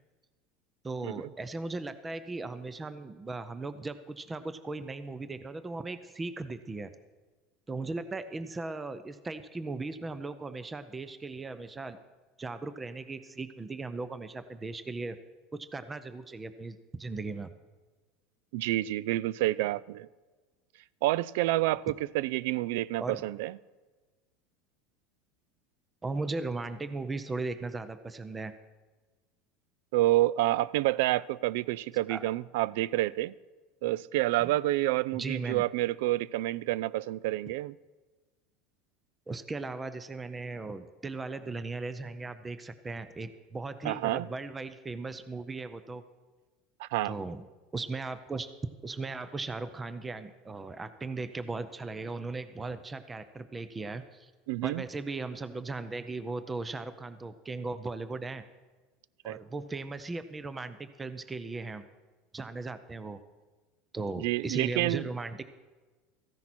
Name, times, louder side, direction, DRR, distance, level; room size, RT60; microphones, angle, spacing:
voice 1, 0.8-6.9 7.7-12.0 12.4-15.2 15.5-17.5 23.0-23.2 26.0-28.5 32.1-32.2 34.4-34.5 35.1-35.6 39.3-46.0 47.0-47.4 47.7-48.5 48.8-54.3 54.6-58.4 59.2-61.8 62.3-63.2 63.9-65.4, right 3 dB, 15° right, 12 dB, 0.5 m, -37 dB
voice 2, 18.5-20.1 21.0-23.6 29.9-33.3 33.8-37.7 43.8-44.3 46.8-47.1 54.5-54.8 59.3-59.4 64.2-65.0, right 16 dB, 75° right, 22 dB, 0.3 m, -28 dB
14.5 x 10.5 x 4.3 m, 1.3 s
supercardioid pair, 140°, 0 cm